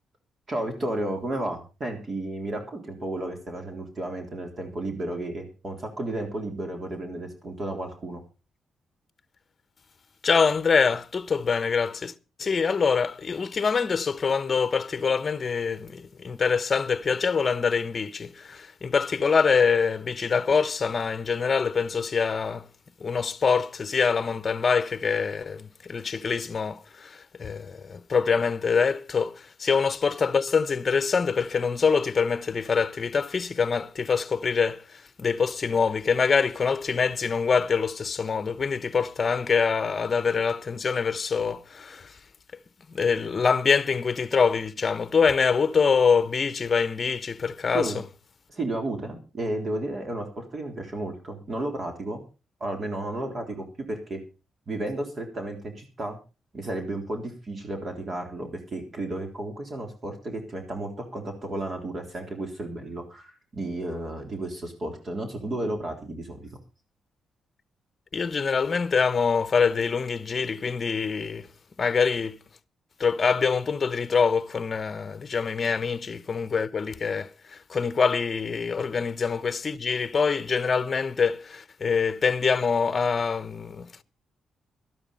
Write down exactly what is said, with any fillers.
Ciao Vittorio, come va? Senti, mi racconti un po' quello che stai facendo ultimamente nel tempo libero, che ho un sacco di tempo libero e vorrei prendere spunto da qualcuno. Ciao Andrea, tutto bene, grazie. Sì, allora, io ultimamente sto provando particolarmente interessante e piacevole andare in bici, in particolare bici da corsa, ma in generale penso sia uno sport, sia la mountain bike che il ciclismo eh, propriamente detto, sia uno sport abbastanza interessante perché non solo ti permette di fare attività fisica, ma ti fa scoprire dei posti nuovi che magari con altri mezzi non guardi allo stesso modo, quindi ti porta anche a- ad avere l'attenzione verso eh, l'ambiente in cui ti trovi, diciamo. Tu hai mai avuto bici, vai in bici per Sì, caso? sì, le ho avute e devo dire è uno sport che mi piace molto. Non lo pratico, o almeno non lo pratico più perché vivendo strettamente in città mi sarebbe un po' difficile praticarlo perché credo che comunque sia uno sport che ti metta molto a contatto con la natura e se anche questo è il bello di, eh, di questo sport. Non so tu dove lo pratichi di solito. Io generalmente amo fare dei lunghi giri, quindi magari tro- abbiamo un punto di ritrovo con, eh, diciamo, i miei amici, comunque quelli che- con i quali organizziamo questi giri. Poi generalmente eh, tendiamo a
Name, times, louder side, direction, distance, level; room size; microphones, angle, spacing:
voice 1, 0.5-8.2 47.7-48.0 48.5-52.2 52.6-54.2 54.7-56.2 56.5-66.5, right 1 dB, 40° right, 3.7 m, -33 dB
voice 2, 10.2-12.1 12.4-22.7 23.0-42.1 42.9-47.9 68.1-71.5 71.8-72.4 73.0-84.0, left 5 dB, 40° left, 1.0 m, -25 dB
13.0 x 11.5 x 5.4 m
cardioid pair, 95°, 0 cm